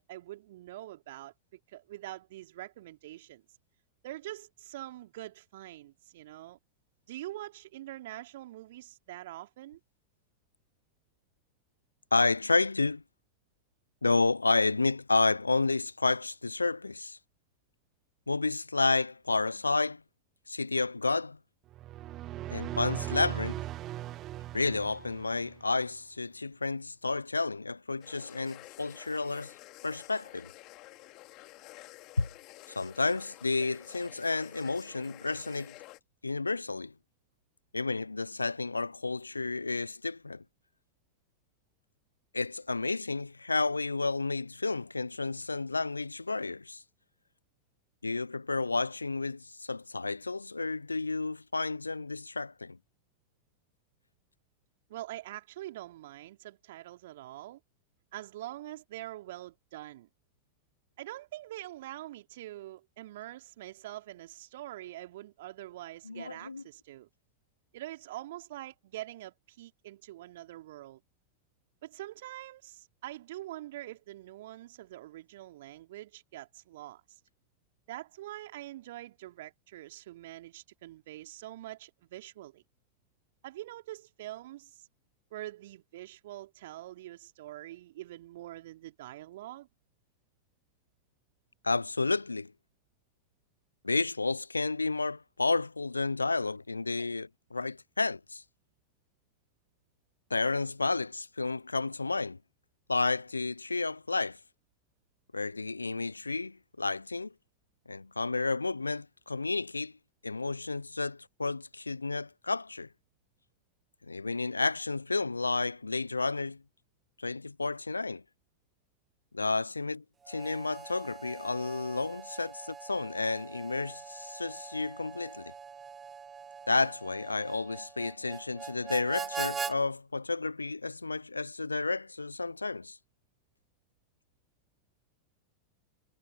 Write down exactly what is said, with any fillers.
I wouldn't know about because without these recommendations. They're just some good finds, you know. Do you watch international movies that often? I try to, though I admit I've only scratched the surface. Movies like Parasite, City of God, and Pan's Labyrinth really opened my eyes to different storytelling approaches and cultural perspectives. Sometimes the themes and emotion resonate universally, even if the setting or culture is different. It's amazing how a well-made film can transcend language barriers. Do you prefer watching with subtitles or do you find them distracting? Well, I actually don't mind subtitles at all, as long as they're well done. I don't think they allow me to immerse myself in a story I wouldn't otherwise get access to. You know, it's almost like getting a peek into another world. But sometimes I do wonder if the nuance of the original language gets lost. That's why I enjoy directors who manage to convey so much visually. Have you noticed films where the visual tell you a story even more than the dialogue? Absolutely. Visuals can be more powerful than dialogue in the right hands. Terrence Malick's film come to mind, like The Tree of Life, where the imagery, lighting, and camera movement communicate emotions that words could not capture. And even in action film like Blade Runner twenty forty-nine, the cine- cinematography alone sets the tone and immerses you completely. That's why I always pay attention to the director of photography as much as the director sometimes.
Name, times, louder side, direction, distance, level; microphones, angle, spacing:
voice 1, 0.0-3.4 4.0-6.6 7.1-9.8 54.9-57.6 58.1-60.1 61.0-67.1 67.7-71.0 71.8-77.2 77.9-82.6 83.4-84.8 85.3-89.7, right 15 dB, 60° right, 3.2 m, -44 dB
voice 2, 12.1-13.0 14.0-17.2 18.3-20.0 20.5-21.4 22.5-23.6 24.5-29.5 29.8-30.5 32.2-32.3 32.8-35.7 36.2-36.9 37.7-40.4 42.3-46.8 48.0-52.8 66.0-66.6 91.6-92.5 93.8-98.4 100.3-102.4 102.9-104.4 105.3-107.3 107.9-109.9 110.2-112.9 114.1-116.6 117.2-118.2 119.3-125.5 126.7-133.0, left 3 dB, 85° left, 0.5 m, -31 dB
sound 1, 21.7-25.6, right 14 dB, 35° right, 1.8 m, -38 dB
sound 2, 28.0-36.0, left 21 dB, 45° left, 2.9 m, -51 dB
Harmonica, 120.2-129.8, right 6 dB, 20° right, 1.8 m, -42 dB
figure-of-eight pair, 90°, 0 cm